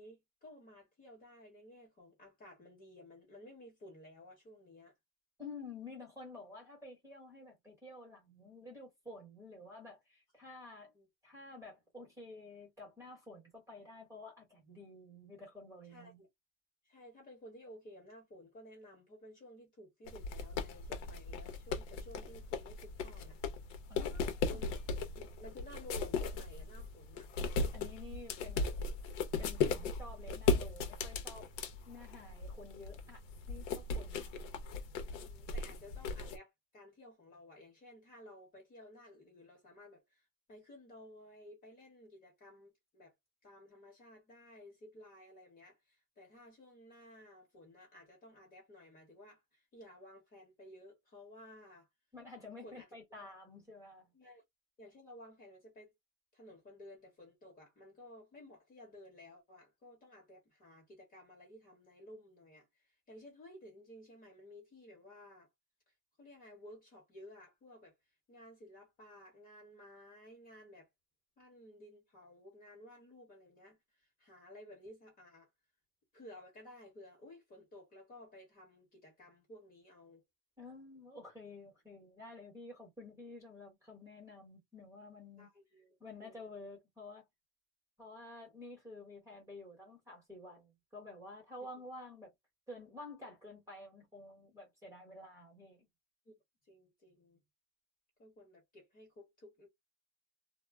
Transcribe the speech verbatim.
นี้ก็มาเที่ยวได้ในแง่ของอากาศมันดีอะ มัน มันไม่มีฝุ่นแล้วอะช่วงเนี้ย อืม มีแต่คนบอกว่า ถ้าไปเที่ยวให้แบบไปเที่ยวหลังฤดูฝน หรือว่าแบบถ้า อืม ถ้าแบบโอเคกับหน้าฝนก็ไปได้ เพราะว่าอากาศดี มีแต่คนบอกอใยช่า่ งงั้น ใช่ ถ้าเป็นคนที่โอเคกับหน้าฝนก็แนะนำ เพราะเป็นช่วงที่ถูกที่สุดแล้วในเชียงใหม่แล้ว ช่วง เป็นช่วงที่คนไม่พลุกพล่านน่ะ อ๋อ ช่วง อืม มันคือหน้าโนของเชียงใหม่อะ หน้าฝนน่ะ อันนี้นี่เป็น เป็นสิ่งที่ชอบเลย หน้าโน ไม่ค่อยชอบหน้า High คนเยอะอะ ไม่ชอบคน อืม แต่อาจจะต้อง อะแดปต์ การเที่ยวของเราอะ อย่างเช่น ถ้าเราไปเที่ยวหน้าอื่น ๆ เราสามารถแบบไปขึ้นดอย ไปเล่นกิจกรรมแบบตามธรรมชาติได้ Zipline อะไรแบบเนี้ย แต่ถ้าช่วงหน้าฝนน่ะ อาจจะต้อง อะแดปต์ หน่อย หมายถึงว่า อย่าวาง แพลน ไปเยอะ เพราะว่ามันอาจจะไม่เป็นไปตามใช่ไหม? ใช่ อย่างเช่น เราวางแผนว่าจะไปถนนคนเดิน แต่ฝนตกอะ มันก็ไม่เหมาะที่จะเดินแล้วอะ ก็ต้อง อะแดปต์ หากิจกรรมอะไรที่ทำในร่มหน่อยอะ อย่างเช่น เฮ้ย แต่จริง ๆ เชียงใหม่มันมีที่แบบว่า เขาเรียกอะไร เวิร์กช็อปเยอะอะ พวกแบบงานศิลปะ งานไม้ งานแบบปั้นดินเผา งานวาดรูป อะไรอย่างเงี้ย หาอะไรแบบนี้ ส อ่า เผื่อไว้ก็ได้ เผื่อ อุ๊ย ฝนตก แล้วก็ไปทำกิจกรรมพวกนี้เอา เออ โอเค ๆ ได้เลยพี่ ขอบคุณพี่สำหรับคำแนะนำ หนูว่ามัน ได้เลย มันน่าจะเวิร์ก เพราะว่า เพราะว่านี่คือมี แพลน ไปอยู่ตั้ง สามสี่ วัน ก็แบบว่าถ้าอืม ว่าง ๆ แบบเกิน ว่างจัดเกินไปมันคงแบบเสียดายเวลาอะพี่ อืม จริง ๆ ก็ควรแบบเก็บให้ครบทุก อ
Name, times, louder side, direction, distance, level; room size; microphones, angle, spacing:
voice 1, 0.0-4.9 10.9-11.1 15.8-16.3 16.8-23.4 24.5-24.7 25.2-27.3 35.2-43.1 43.4-51.9 52.6-52.9 54.1-54.4 54.8-55.9 56.3-65.5 66.2-68.0 68.3-70.9 71.4-75.5 76.1-80.3 85.4-86.5 91.6-91.7 96.2-96.3 96.7-97.4 98.2-99.7, left 1 dB, 20° left, 1.0 m, -55 dB
voice 2, 5.4-10.9 11.2-16.2 23.9-24.6 27.7-29.0 29.4-31.5 31.8-33.2 33.5-34.2 52.1-54.1 80.6-85.5 86.0-87.2 88.0-92.3 92.7-95.9, left 2 dB, 10° right, 1.0 m, -51 dB
sound 1, 20.1-36.4, left 4 dB, 65° left, 0.8 m, -37 dB
2.1 x 2.1 x 3.4 m
supercardioid pair, 175°, 40 cm